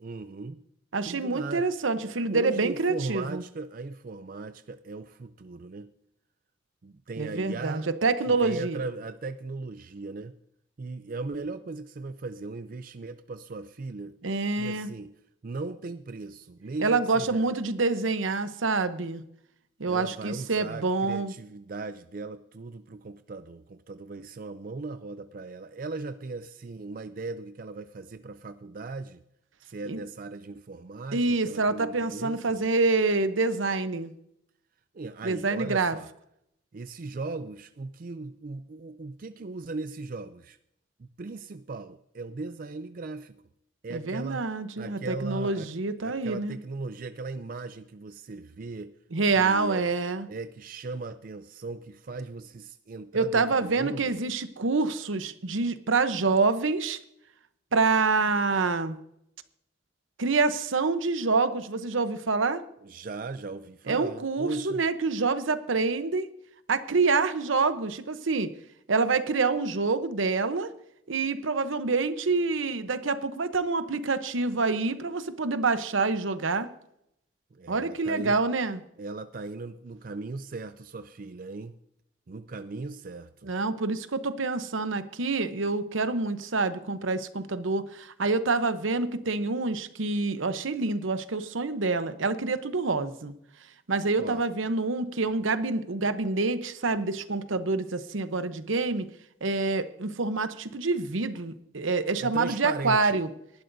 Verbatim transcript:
Uhum. Achei Que muito mais? interessante. O filho dele é Hoje a bem criativo. informática, a informática é o futuro, né? Tem É a verdade. A I A que vem tecnologia. atra- a tecnologia, né? E é a melhor coisa que você vai fazer, é um investimento para sua filha que É, assim não tem preço, mesmo ela que gosta seja, muito de desenhar, sabe? Eu ela acho que vai isso é usar a bom. criatividade dela tudo para o computador. O computador vai ser uma mão na roda para ela. Ela já tem assim uma ideia do que que ela vai fazer para a faculdade, se é E- dessa área de informática que Isso, ela ela tem tá pensando em interesse. fazer design, E aí, design olha só. gráfico. Esses jogos, o que, o, o, o que que usa nesses jogos? O principal é o design gráfico. É É aquela, verdade. A aquela, tecnologia a- tá aí, aquela né? tecnologia, aquela imagem que você vê, Real que é. é que chama a atenção, que faz você Eu entrar dentro estava do vendo que jogo. existe cursos de para jovens para criação de jogos. Você já ouviu falar? Já, já ouvi É um falar. curso, Poxa, né, que os jovens aprendem a criar jogos. Tipo assim, ela vai criar um jogo dela e provavelmente daqui a pouco vai estar num aplicativo aí para você poder baixar e jogar. Olha ela que tá legal, indo, né? ela tá indo no caminho certo, sua filha, hein? No caminho certo. Não, por isso que eu tô pensando aqui, eu quero muito, sabe, comprar esse computador. Aí eu tava vendo que tem uns que eu achei lindo, acho que é o sonho dela. Ela queria tudo rosa. Mas aí eu tava Ó. vendo um que é um gabi- o gabinete, sabe, desses computadores assim agora de game, é, em formato tipo de vidro, é, é É chamado de transparente. aquário.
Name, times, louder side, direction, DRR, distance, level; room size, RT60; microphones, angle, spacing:
voice 1, 0.0-0.6 1.0-1.7 2.0-5.9 6.8-7.9 8.3-10.3 10.8-14.2 14.6-15.1 15.4-17.6 19.8-29.2 29.6-32.6 34.9-36.1 36.7-40.6 41.0-43.4 43.8-44.5 44.8-45.7 46.0-49.0 49.3-49.9 50.3-54.2 62.8-64.8 77.5-78.4 79.0-81.8 82.3-83.5 94.2-94.4 102.2-103.2, right 3 dB, 45° right, 11 dB, 0.4 m, -38 dB
voice 2, 0.9-3.4 7.2-8.8 14.2-14.9 16.8-19.2 19.8-21.3 29.9-30.0 31.1-34.1 35.2-36.0 43.9-46.6 49.1-50.3 53.1-57.0 57.7-59.0 60.2-62.6 63.9-66.3 66.7-68.5 68.9-70.7 71.1-76.7 77.7-78.8 83.4-93.3 93.9-99.1 99.4-103.3, right 3 dB, 80° right, 11 dB, 0.9 m, -27 dB
19.0 x 12.0 x 2.7 m, 0.77 s
head